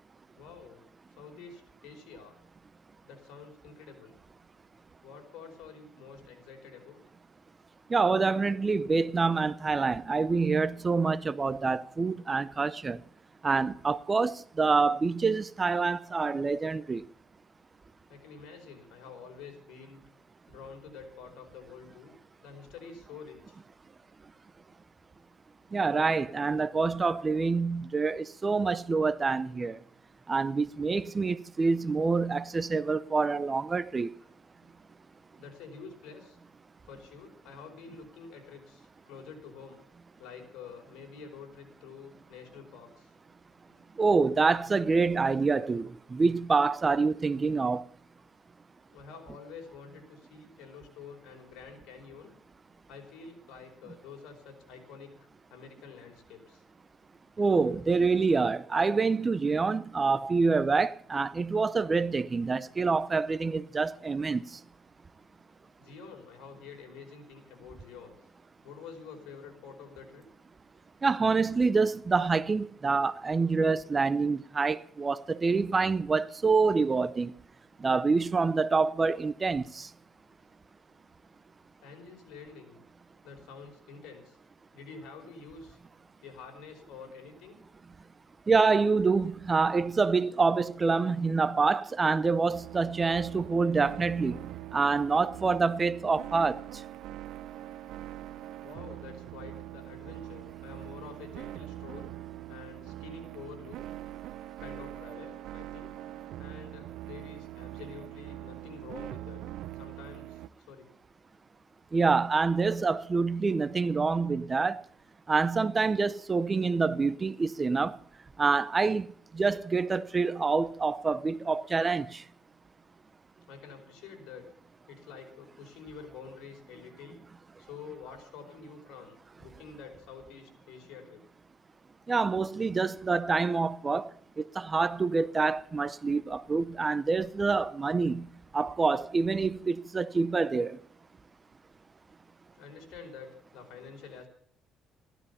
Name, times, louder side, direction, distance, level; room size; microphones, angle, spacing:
voice 1, 0.4-0.8 1.1-2.4 3.0-4.2 5.0-7.0 18.1-20.0 20.5-22.1 22.4-23.6 34.2-34.3 35.4-36.4 36.9-39.8 40.2-43.1 43.7-43.8 48.9-52.3 52.9-56.6 65.8-68.2 68.6-70.2 81.8-82.8 83.2-84.4 84.7-85.8 86.2-87.6 98.6-102.1 102.5-103.8 104.6-106.0 106.4-109.4 109.7-110.9 123.5-124.4 124.9-127.2 127.6-131.2 142.5-144.3, left 5 dB, 80° left, 5.1 m, -48 dB
voice 2, 7.9-13.0 13.4-17.0 25.7-29.8 30.3-34.1 44.0-47.8 57.4-64.6 71.0-77.3 77.8-79.9 88.5-94.4 94.7-96.6 111.9-114.8 115.3-118.0 118.4-119.1 119.3-122.2 132.1-134.1 134.4-138.3 138.5-140.8, right 4 dB, 25° right, 0.7 m, -26 dB
sound 1, 92.5-110.5, right 14 dB, 75° right, 0.7 m, -43 dB
15.0 x 12.0 x 6.9 m
cardioid pair, 100°, 0 cm